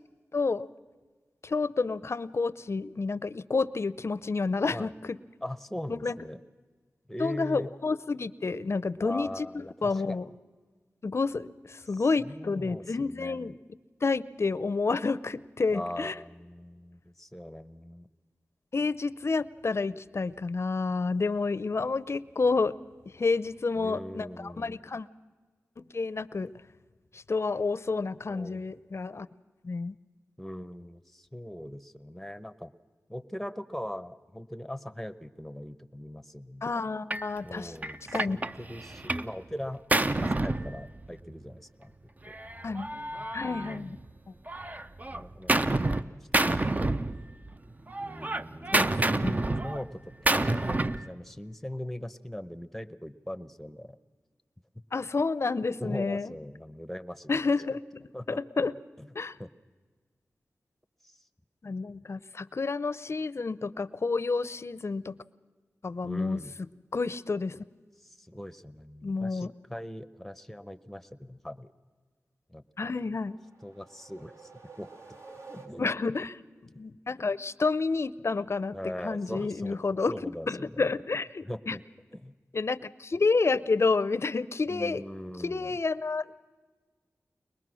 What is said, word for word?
と、京都の観光地になんか行こうっていう気持ちにはならはい。なく、あ、そうなんもうなんかですね。人がええ多すぎて、なんか土日とああ、かは確かに。もう、すごす、すごい人でそうです全然ね。行きたいって思わなくて、ああ、ですよね。平日やったら行きたいかな。でも今も結構平日うもなんかあんまりーん。関係なく人は多そうな感じそがあってね。う。うん、そうですよね。なんか、お寺とかは本当に朝早く行くのがいいとか見ますよね。ああ、確うん、かに。空いてるし、まあお寺、朝早くから空いてるじゃないですか、結構。はい。はいはい。うん。なるほどな。確かに。うん、そうですね。京都とかね、私あの新選組が好きなんで見たいとこいっぱいあるんですよね。あ、そうなんですそうなんですね。よ。なんか羨ましいです、ちょっと。あなんか桜のシーズンとか紅葉シーズンとかはうもうすっん。ごい人です。すごいですよね。昔一も回嵐山行きましたけど、春。なんう、かはいはい。人がすごいですね、本なんか人見に行ったのかな当。ってああ、感じそうそう、るほど。そうなんですよね。いや、なんか綺麗やけど、みたいな、綺う麗、綺麗ん。やな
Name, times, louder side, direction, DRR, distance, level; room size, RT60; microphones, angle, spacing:
voice 1, 0.3-0.7 1.4-5.2 5.9-6.2 7.2-10.3 11.0-13.6 14.0-16.1 18.7-22.7 23.2-25.1 25.8-26.5 27.1-29.3 29.6-30.0 36.6-37.7 38.1-38.4 42.6-42.9 43.3-44.0 48.7-48.9 49.2-49.4 54.9-56.3 57.3-57.8 58.3-58.7 59.1-59.4 61.6-65.2 65.8-66.4 66.9-67.6 69.0-69.5 72.8-73.4 75.8-76.3 76.7-78.8 79.0-80.1 80.5-81.8 82.5-85.0 85.4-86.3, left 4 dB, 50° left, 16 dB, 0.5 m, -29 dB
voice 2, 5.4-6.4 7.1-7.7 9.0-10.2 12.2-13.6 15.7-18.1 23.8-24.8 28.3-28.6 30.4-32.7 33.1-36.7 37.4-39.8 40.2-41.9 42.2-42.4 43.2-44.0 45.1-46.7 48.0-54.0 55.8-57.3 58.1-58.4 59.0-59.1 59.4-59.5 61.0-61.2 66.0-66.5 68.0-71.7 72.5-72.6 73.6-74.5 74.8-74.9 75.3-75.9 78.7-80.9 81.4-81.8 82.1-82.4 84.7-85.7, left 1 dB, 5° left, 13 dB, 0.8 m, -41 dB
Gunshot gunfire, 37.1-37.3 37.8-39.3 39.6-41.3 42.3-44.1 44.5-46.0 46.3-47.6 47.9-51.1, right 2 dB, 30° right, 0.5 m, -29 dB
sound 1, 73.1-76.2, right 4 dB, 60° right, 1.8 m, -51 dB
22.5 x 20.5 x 6.2 m, 1.4 s
cardioid pair, 50°, 6 cm